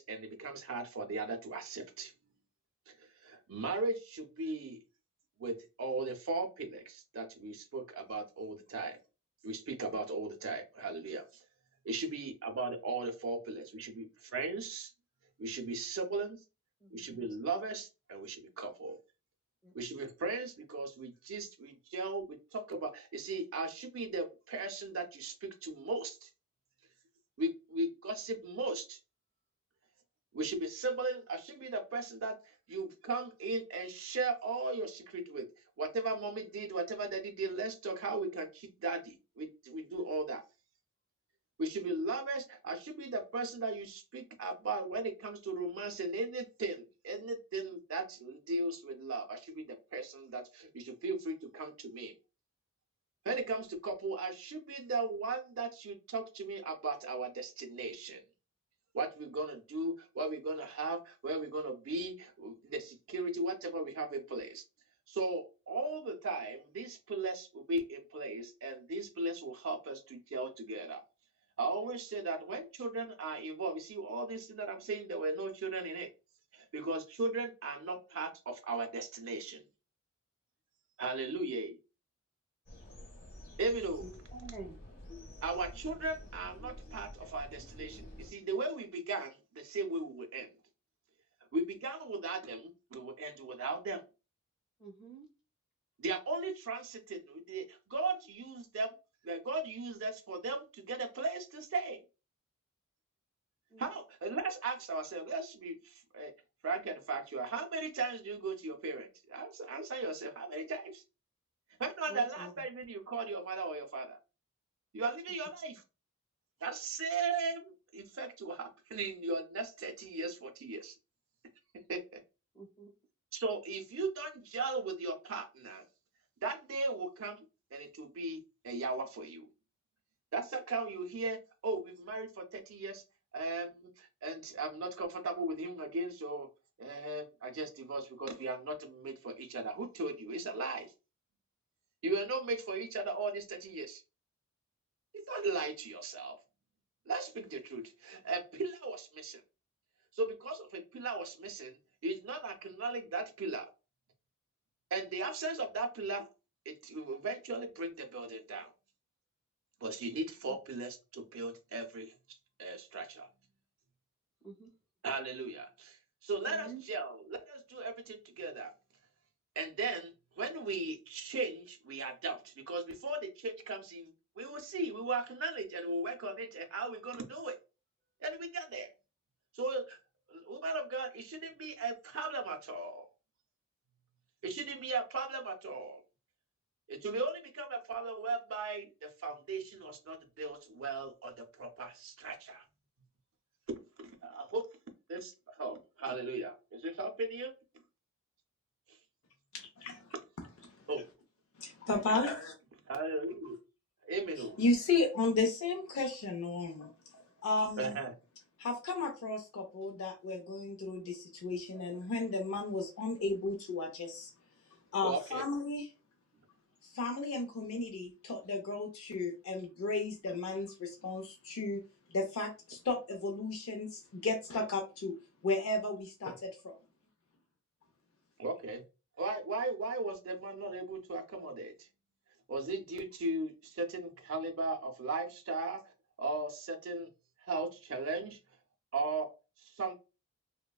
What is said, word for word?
and it becomes hard for the other to accept. Marriage should be with all the four pillars that we spoke about all the time. We speak about all the time. Hallelujah. It should be about all the four pillars. We should be friends, we should be siblings, we should be lovers, and we should be couple. We should be friends because we just, we gel, we talk about, you see, I should be the person that you speak to most. We, we gossip most. We should be siblings. I should be the person that you come in and share all your secret with. Whatever mommy did, whatever daddy did, let's talk how we can cheat daddy. We, we do all that. We should be lovers. I should be the person that you speak about when it comes to romance and anything, anything that deals with love. I should be the person that you should feel free to come to me. When it comes to couple, I should be the one that you talk to me about our destination. What we're going to do, what we're going to have, where we're going to be, the security, whatever we have in place. So all the time, these pillars will be in place and these pillars will help us to gel together. I always say that when children are involved, you see all these things that I'm saying, there were no children in it. Because children are not part of our destination. Hallelujah. Amen. Our children are not part of our destination. You see, the way we began, the same way we will end. We began without them, we will end without them. Mm-hmm. They are only transiting. They, God used them, God used us for them to get a place to stay. Mm-hmm. How? Let's ask ourselves, let's be uh, frank and factual. How many times do you go to your parents? Answer, answer yourself, how many times? When was the last time you called your mother or your father? You are living your life. That same effect will happen in your next thirty years, forty years. Mm-hmm. So if you don't gel with your partner, that day will come and it will be a yawa for you. That's how you hear, oh, we've married for thirty years um, and I'm not comfortable with him again, so uh, I just divorced because we are not made for each other. Who told you? It's a lie. You were not made for each other all these thirty years. You don't lie to yourself. Let's speak the truth. A pillar was missing. So because of a pillar was missing, it's not acknowledge that pillar. And the absence of that pillar, it will eventually break the building down. Because you need four pillars to build every uh, structure. Mm-hmm. Hallelujah. So let mm-hmm. us gel. Let us do everything together. And then when we change, we adapt. Because before the change comes in, we will see, we will acknowledge, and we'll work on it and how we're going to do it. And we get there. So, woman of God, it shouldn't be a problem at all. It shouldn't be a problem at all. It will only become a problem whereby the foundation was not built well on the proper structure. I hope this helps. Hallelujah. Is it helping you? Oh. Papa? Hallelujah. Amen. You see, on the same question, um, uh-huh. have come across a couple that were going through this situation, and when the man was unable to adjust, uh, okay. family, family and community taught the girl to embrace the man's response to the fact, stop evolutions, get stuck up to wherever we started from. Okay. Why, why, why was the man not able to accommodate? Was it due to certain caliber of lifestyle or certain health challenge or some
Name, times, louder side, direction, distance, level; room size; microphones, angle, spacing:
voice 1, 0.0-2.1 3.2-4.8 5.4-9.0 9.4-11.4 11.8-14.9 15.4-16.4 16.9-19.0 19.7-26.3 27.4-29.0 30.3-32.4 32.7-35.5 35.8-40.4 41.6-52.1 53.2-58.2 58.9-64.6 65.1-71.0 71.6-76.1 76.5-79.6 81.0-81.7 83.6-84.1 85.4-90.5 91.5-94.0 96.0-98.9 99.2-102.0 103.8-106.3 106.6-111.0 111.8-114.2 114.9-115.8 116.6-120.9 121.9-122.2 123.3-125.8 126.4-127.4 127.7-129.5 130.3-133.0 133.3-136.5 136.8-140.9 142.0-144.0 145.1-146.4 147.1-149.4 150.1-153.7 154.9-156.3 156.7-158.7 159.8-162.1 162.6-163.3 165.0-166.0 166.2-168.7 169.6-170.1 170.4-177.6 178.2-178.9 179.5-180.0 180.3-183.1 184.4-186.0 186.9-192.6 194.0-194.7 195.1-197.5 200.9-201.0 202.9-203.5 204.0-204.6 207.8-208.1 215.0-215.5 228.4-228.8 229.2-231.7 232.5-235.9 236.2-237.1 237.4-238.4 238.9-239.3 239.8-239.9, right 3 dB, 70° right, 0.5 m, -37 dB
voice 2, 16.8-17.3 19.6-19.7 84.0-84.8 94.8-95.3 103.7-103.9 112.1-112.6 122.5-122.9 160.5-160.6 164.4-164.7 166.4-166.8, right 3 dB, 20° left, 0.6 m, -48 dB
sound 1, 82.7-88.3, left 1 dB, 45° left, 0.9 m, -50 dB
voice 3, 199.5-200.1 200.7-200.8 201.6-202.5 204.4-207.9 208.6-214.3 214.9-215.9 216.8-221.8 222.1-225.1 225.4-226.8, left 3 dB, 90° left, 0.5 m, -34 dB
3.0 x 2.1 x 2.2 m
head